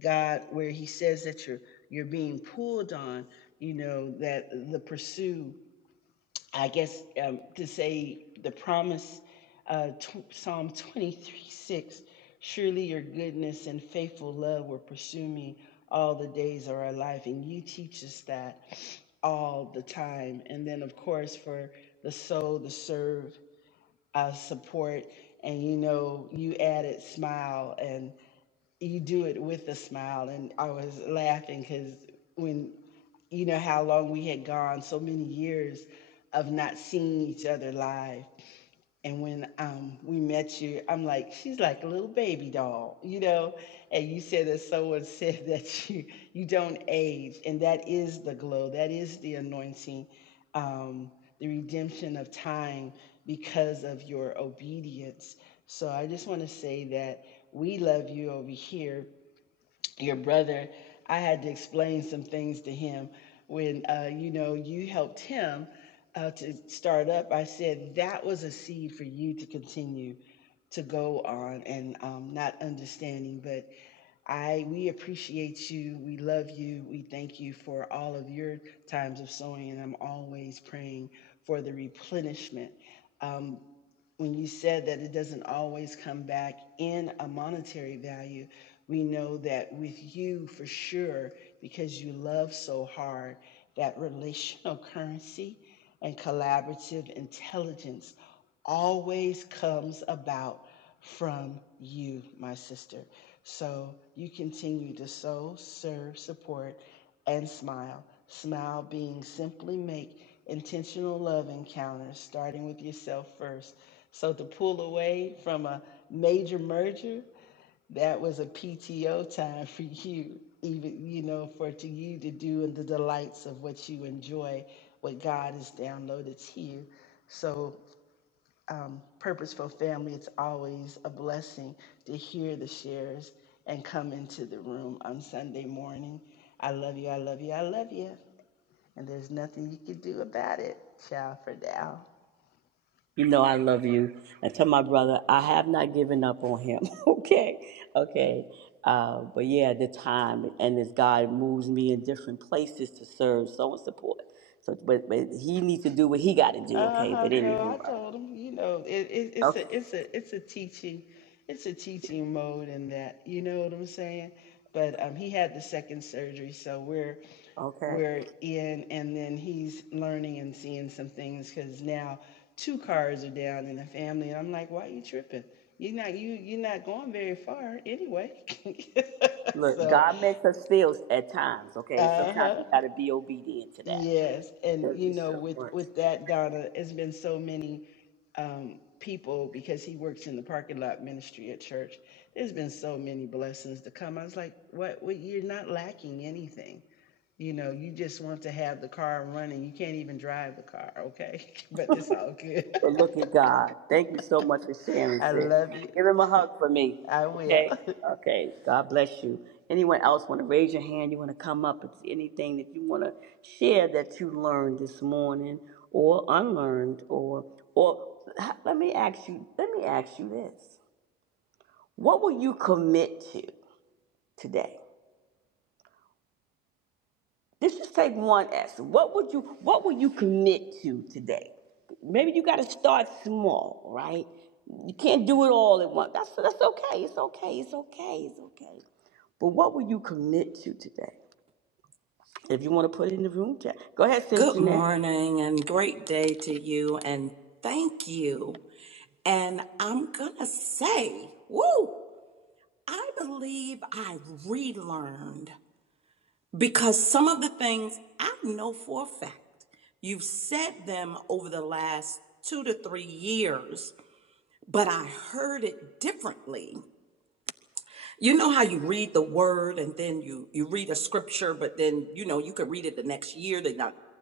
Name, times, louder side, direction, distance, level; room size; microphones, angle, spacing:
voice 1, 0.0-5.5 6.3-23.3 24.1-28.1 28.8-32.0 32.4-32.7 33.3-38.6 39.0-51.1 51.4-59.1 59.8-70.2 70.7-83.6 84.2-95.8 96.0-98.4 98.6-108.0 108.3-127.8 128.7-133.3 133.7-138.2 139.0-142.1 156.7-167.5 167.9-175.4 175.8-180.2 182.0-182.6 183.9-187.8 188.3-196.8 197.4-202.8 204.9-205.9 207.1-207.8, left 13 dB, 70° left, 0.7 m, -33 dB
voice 2, 143.2-148.4 148.8-152.9 153.2-154.1 154.7-157.9 159.4-159.5 167.6-168.0 179.6-182.1 182.4-184.0 184.8-185.0 185.6-185.7 201.9-202.2 202.8-205.5 206.0-206.9 207.5-207.7 208.0-209.4 209.7-211.8 212.0-213.1 213.4-215.6 215.9-217.4 217.8-218.0 218.3-220.5 222.0-223.4 224.4-224.7 227.6-231.4 232.0-234.2 234.7-238.8 239.4-241.1 242.4-244.8, right 12 dB, 75° right, 0.6 m, -26 dB
voice 3, 244.3-247.3 247.6-251.9 252.9-255.6 256.5-257.9 258.2-259.4 260.0-262.2 262.4-263.9 264.7-265.7 266.0-266.8 267.9-273.9, right 5 dB, 35° right, 0.9 m, -28 dB
22.5 x 15.0 x 9.8 m
cardioid pair, 110°, 17 cm